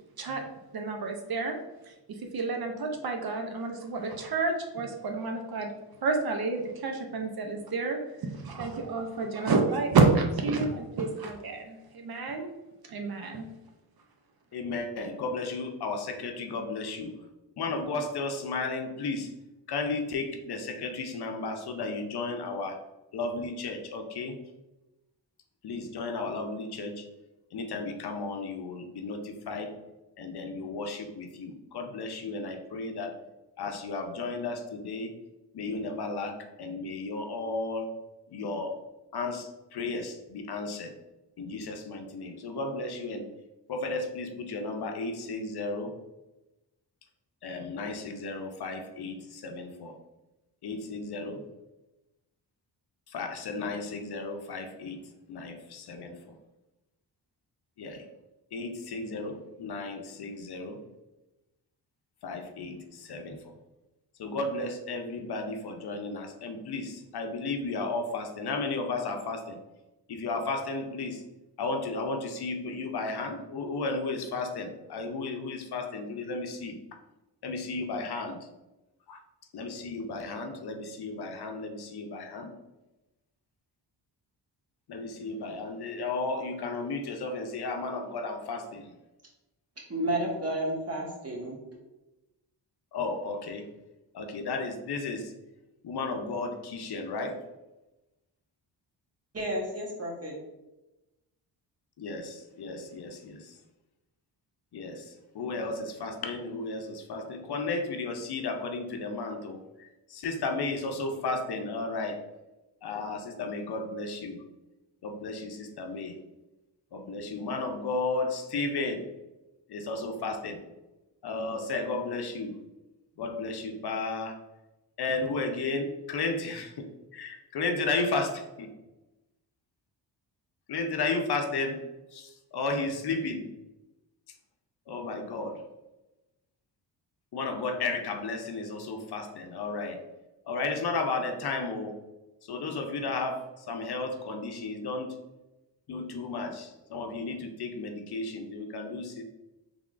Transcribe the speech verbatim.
chat, the number is there. If you feel led and touched by God and want to support the church or support the man of God personally, the cash app and Zelle is there. Thank you all for joining us live. Thank you, and please come again. Amen. Amen. Amen. God bless you, our secretary. God bless you. Man of God still smiling. Please kindly take the secretary's number so that you join our lovely church. Okay? Please join our lovely church. Anytime we come on, you will be notified, and then we will worship with you. God bless you, and I pray that as you have joined us today, may you never lack, and may your all your ans- prayers be answered in Jesus' mighty name. So God bless you, and prophetess, please put your number eight six zero, nine six zero, five eight seven four. eight six zero, nine six zero, five eight nine seven four. Yeah, eight six zero, nine six zero, five eight seven four. So God bless everybody for joining us. And please, I believe we are all fasting. How many of us are fasting? If you are fasting, please, I want to I want to see you, you by hand. Who, who and who is fasting? I, who, who is fasting? Please, let me see. Let me see you by hand. Let me see you by hand. Let me see you by hand. Let me see you by hand. Let me see you by hand. Or you can unmute yourself and say, ah, man of God, I'm fasting. Man of God, I'm fasting. Oh, okay. Okay, that is, this is woman of God, Kishan, right? Yes, yes, prophet. Yes, yes, yes, yes. Yes. Who else is fasting? Who else is fasting? Connect with your seed according to the mantle. Sister May is also fasting. All right. Uh, Sister May, God bless you. God bless you, Sister May. God bless you. Man of God, Stephen is also fasting. Uh, say, God bless you. God bless you, Pa. And who again? Clinton. Clinton, are you fasting? Clinton, are you fasting? Or he's sleeping? Oh my God. One of God, Erica Blessing, is also fasting. All right. All right. It's not about the time. Oh. So those of you that have some health conditions, don't do too much. Some of you need to take medication. We can do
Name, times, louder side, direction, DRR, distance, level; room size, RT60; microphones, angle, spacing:
voice 1, 0.7-1.6 1.9-5.7 6.0-12.5 12.9-13.5, right 4 dB, 55° right, 3 dB, 0.6 m, -29 dB
voice 2, 14.5-17.1 17.6-19.3 19.7-22.8 23.1-24.4 25.6-27.0 27.5-29.7 30.2-33.2 33.6-35.1 35.5-37.9 38.3-38.8 39.1-40.9 41.4-43.2 43.7-45.9 47.4-50.0 50.6-51.4 53.1-55.0 55.3-56.4 57.8-58.0 58.5-60.8 62.2-63.4 64.2-69.6 70.1-71.2 71.6-76.8 77.4-78.5 79.1-79.2 79.5-82.5 84.9-88.9 92.9-93.7 94.1-95.3 95.8-97.4 102.0-103.6 104.7-112.2 112.8-114.4 115.0-116.2 116.9-119.0 119.7-120.6 121.2-122.5 123.2-124.4 125.0-126.9 127.1-128.7 130.7-131.8 132.1-133.5 134.9-135.6 137.3-140.0 140.4-141.9 142.5-145.2 145.9-149.2, left 3 dB, 60° left, 5 dB, 0.6 m, -34 dB
voice 3, 89.9-91.6 99.3-100.4, right 1 dB, 35° right, -2 dB, 1.3 m, -31 dB
3.6 x 3.5 x 2.4 m, 1.0 s
cardioid pair, 70°, 44 cm